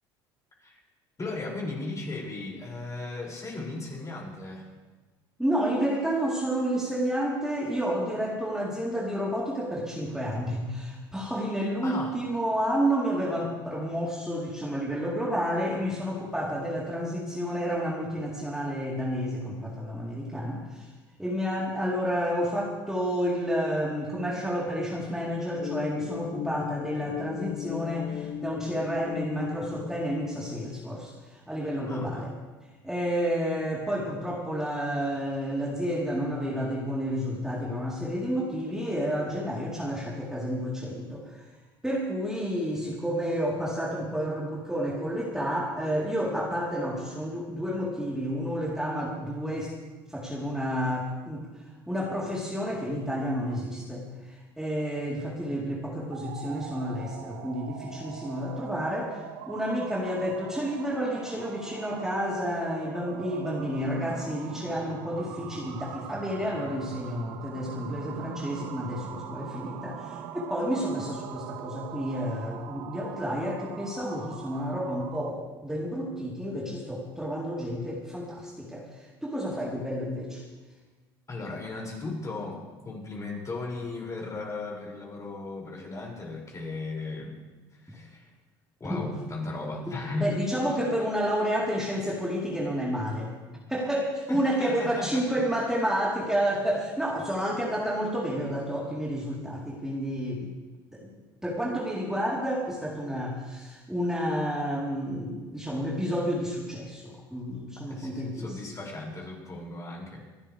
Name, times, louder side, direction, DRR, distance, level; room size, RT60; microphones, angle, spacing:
voice 1, 1.2-4.7 11.8-12.2 31.9-32.3 81.3-87.4 87.7-88.3 88.8-90.4 94.3-95.2 107.9-110.2, left 3 dB, 30° left, -2 dB, 6.2 m, -36 dB
voice 2, 5.4-20.9 21.2-32.3 32.8-41.5 41.8-49.7 50.1-51.5 51.9-59.2 59.5-80.4 88.8-89.1 90.2-93.3 93.7-100.5 100.9-101.1 101.4-108.6, equal, 5° right, -5 dB, 3.7 m, -30 dB
sound 1, 25.6-30.7, left 10 dB, 50° left, 0.4 m, -37 dB
sound 2, 56.0-75.4, right 9 dB, 75° right, 1.4 m, -42 dB
27.5 x 10.5 x 3.4 m, 1.2 s
hypercardioid pair, 80°, 11 cm